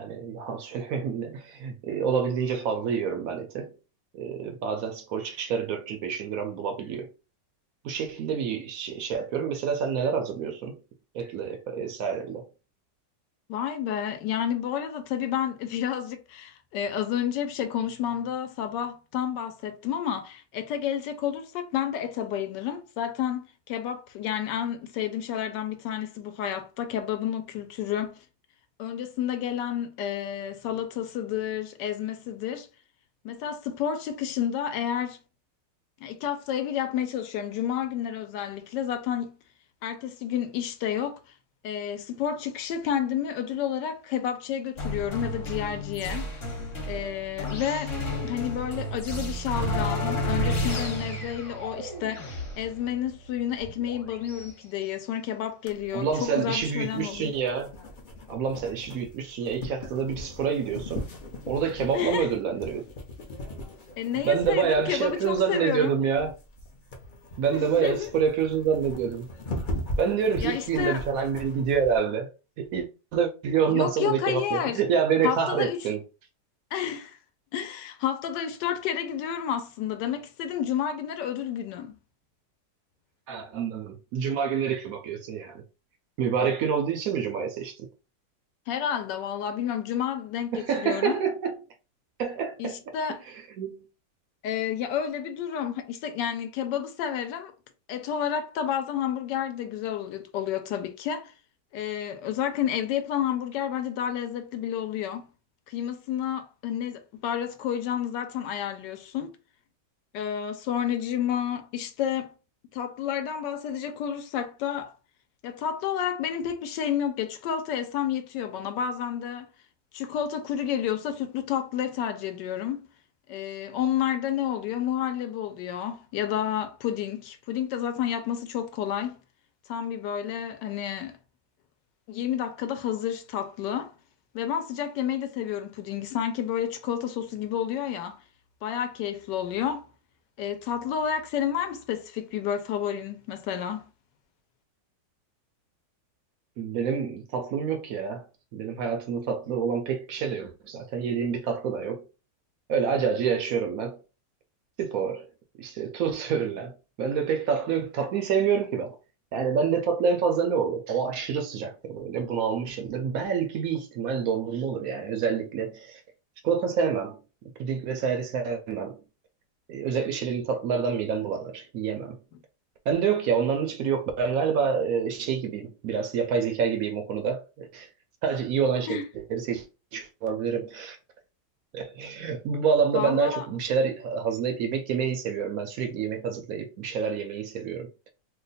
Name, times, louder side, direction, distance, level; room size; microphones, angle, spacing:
voice 1, 0.0-3.7 4.1-7.1 7.8-10.8 11.1-12.5 55.9-57.7 58.3-61.1 61.5-62.8 64.2-66.3 67.4-69.3 70.0-72.3 72.6-76.0 83.3-85.6 86.2-87.9 90.5-91.5 92.2-92.8 93.6-93.9 146.6-148.3 148.5-152.0 152.7-154.0 154.8-155.3 155.6-158.9 159.3-166.0 166.4-167.2 167.6-169.0 169.7-172.2 172.9-177.9 178.2-179.7 179.9-181.0 181.7-187.9, right 6 dB, 75° right, 0.8 m, -27 dB
voice 2, 13.5-28.2 28.8-32.7 33.2-35.2 36.0-39.3 39.8-41.2 41.6-46.3 46.9-48.0 48.2-57.3 61.9-62.3 64.0-65.9 67.5-68.1 70.4-71.0 73.7-74.8 75.2-75.8 76.7-77.2 77.5-82.0 88.7-91.2 92.6-93.3 94.4-97.5 97.9-101.3 101.7-105.3 105.7-109.3 110.1-112.3 112.7-114.9 115.4-119.5 119.9-122.8 123.3-129.2 129.7-131.1 132.1-133.9 134.3-138.2 138.6-139.9 140.4-143.9 178.9-179.0 182.9-183.4, left 9 dB, 80° left, 1.2 m, -30 dB
sound 1, 44.8-54.5, left 1 dB, 40° left, 1.2 m, -32 dB
sound 2, 55.7-72.0, left 1 dB, 60° left, 0.5 m, -39 dB
3.0 x 2.2 x 4.0 m
omnidirectional pair, 1.9 m